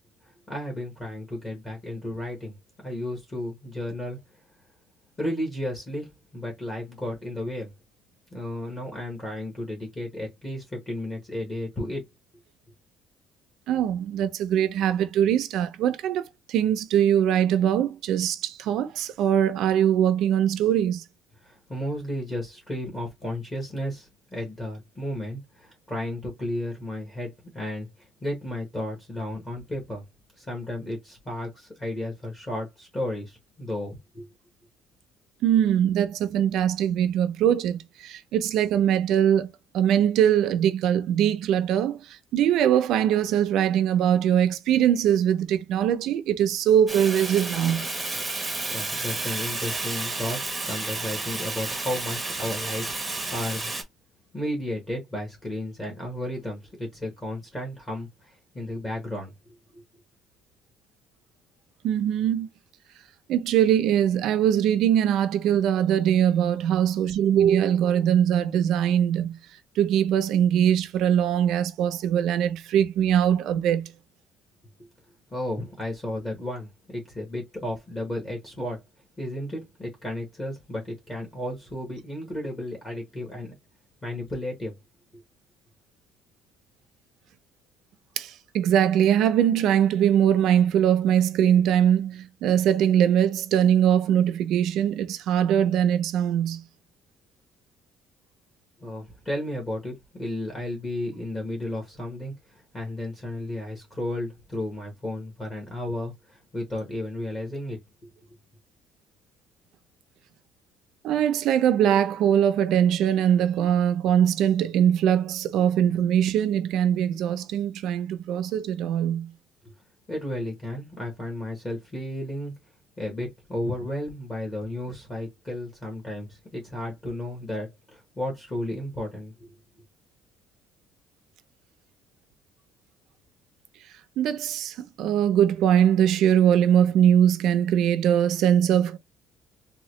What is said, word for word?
I have been trying to get back into writing. I used to journal religiously, but life got in the way. Uh, now I am trying to dedicate at least fifteen minutes a day to it. Oh, that's a great habit to restart. What kind of things do you write about? Just thoughts, or are you working on stories? Mostly just stream of consciousness at the moment, trying to clear my head and get my thoughts down on paper. Sometimes it sparks ideas for short stories, though. Hmm, that's a fantastic way to approach it. It's like a metal, a mental decul- declutter. Do you ever find yourself writing about your experiences with technology? It is so pervasive now. Yeah, that's an interesting thought. Sometimes I think about how much our lives are mediated by screens and algorithms. It's a constant hum in the background. Mm-hmm. It really is. I was reading an article the other day about how social media algorithms are designed to keep us engaged for as long as possible, and it freaked me out a bit. Oh, I saw that one. It's a bit of double-edged sword, isn't it? It connects us, but it can also be incredibly addictive and manipulative. Exactly. I have been trying to be more mindful of my screen time, uh, setting limits, turning off notification. It's harder than it sounds. Uh, tell me about it. I'll, I'll be in the middle of something, and then suddenly I scrolled through my phone for an hour without even realizing it. Uh, it's like a black hole of attention and the co- constant influx of information. It can be exhausting trying to process it all. It really can. I find myself feeling a bit overwhelmed by the news cycle sometimes. It's hard to know that what's truly important. That's a good point. The sheer volume of news can create a sense of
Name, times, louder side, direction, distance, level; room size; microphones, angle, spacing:
voice 1, 0.5-2.6 2.8-4.2 5.2-7.7 8.3-12.1 21.4-27.9 28.2-30.0 30.4-34.3 48.7-53.7 54.3-59.3 59.7-59.8 75.3-78.8 79.2-83.5 84.0-84.7 98.8-107.8 120.1-122.5 123.0-129.5, left 1 dB, 15° left, 1.4 m, -33 dB
voice 2, 13.7-16.2 16.5-21.0 35.4-39.5 39.7-47.9 61.8-62.5 63.3-69.4 69.8-73.9 88.2-96.6 111.0-119.3 134.2-139.0, right 9 dB, 60° right, 0.6 m, -22 dB
Fire, 46.9-53.8, right 2 dB, 10° right, 1.0 m, -31 dB
3.8 x 2.4 x 3.1 m
cardioid pair, 175°, 0 cm